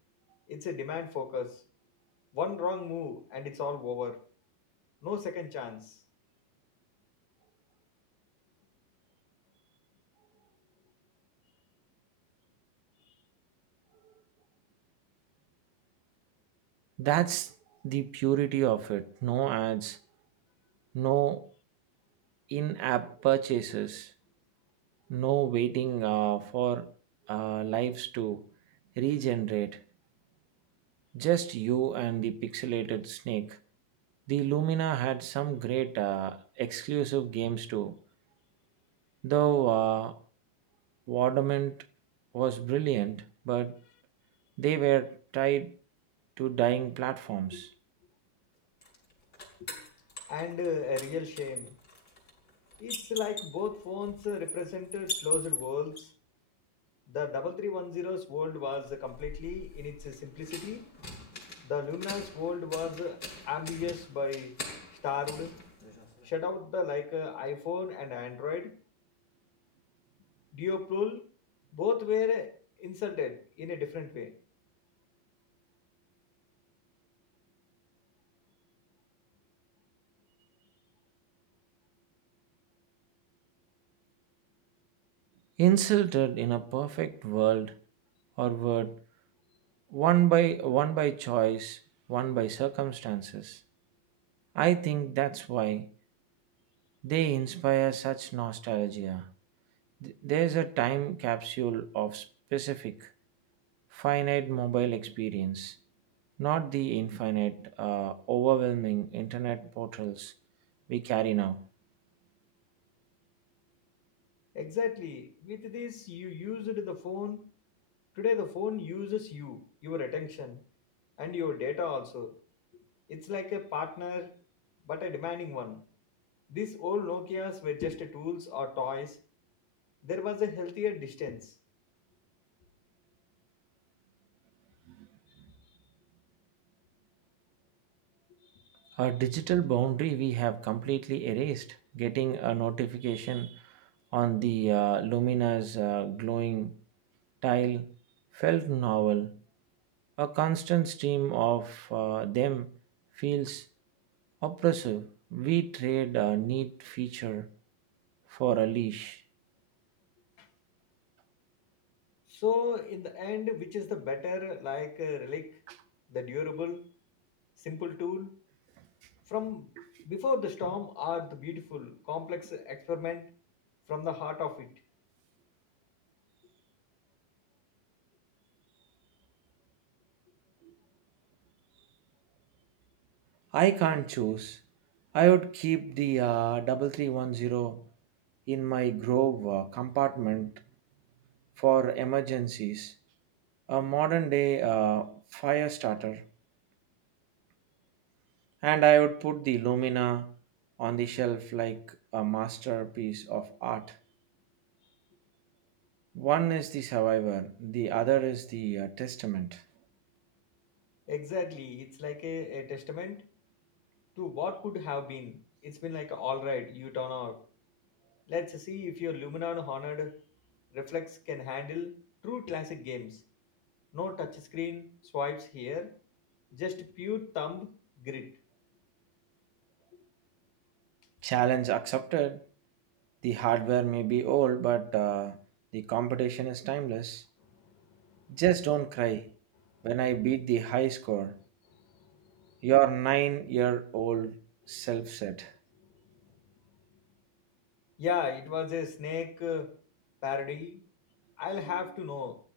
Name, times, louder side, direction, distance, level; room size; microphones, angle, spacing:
voice 1, 0.5-1.6 2.3-4.2 5.0-6.0 49.6-49.7 50.3-51.8 52.8-56.1 57.1-60.9 61.6-63.2 63.5-64.6 65.0-65.5 66.2-68.8 70.5-71.3 71.7-72.5 72.8-74.4 114.6-117.5 118.2-120.6 121.2-122.4 123.1-124.3 124.9-125.8 126.5-129.2 130.0-131.5 138.9-139.0 160.4-160.5 162.3-165.5 166.1-166.8 167.6-168.3 169.3-169.7 170.1-173.3 173.9-174.7 211.1-213.2 214.2-217.4 218.3-220.1 220.7-221.9 222.2-223.2 223.9-224.9 225.1-226.0 226.5-228.3 242.4-242.5 244.8-244.9 248.0-249.7 250.2-250.8 251.4-252.4, left 6 dB, 75° left, 3.8 m, -34 dB
voice 2, 17.0-17.5 17.8-20.0 21.0-21.4 22.5-24.1 25.1-26.9 27.3-28.4 29.0-29.8 31.1-33.6 34.3-37.9 39.2-40.1 41.1-41.7 42.3-43.7 44.6-45.7 46.4-47.7 85.6-87.7 88.4-88.9 89.9-91.8 92.1-93.6 94.6-95.9 97.0-99.2 100.0-102.3 102.5-103.1 103.9-105.8 106.4-110.3 110.9-111.6 139.0-143.6 144.1-146.7 147.4-147.9 148.3-149.4 150.2-152.7 153.2-153.6 154.4-157.5 158.3-159.2 183.5-184.6 185.1-187.8 188.5-190.5 191.6-192.9 193.7-196.2 198.6-200.3 200.8-201.8 202.1-203.9 206.2-209.6 231.2-232.4 233.2-235.4 235.7-237.2 238.3-239.2 239.8-241.3 242.6-244.3 244.7-245.5, right 12 dB, 80° right, 2.7 m, -28 dB
sound 1, 48.8-50.7 51.0-56.0 58.8-66.3, left 2 dB, 25° left, 5.9 m, -41 dB
29.5 x 16.0 x 2.8 m
omnidirectional pair, 4.3 m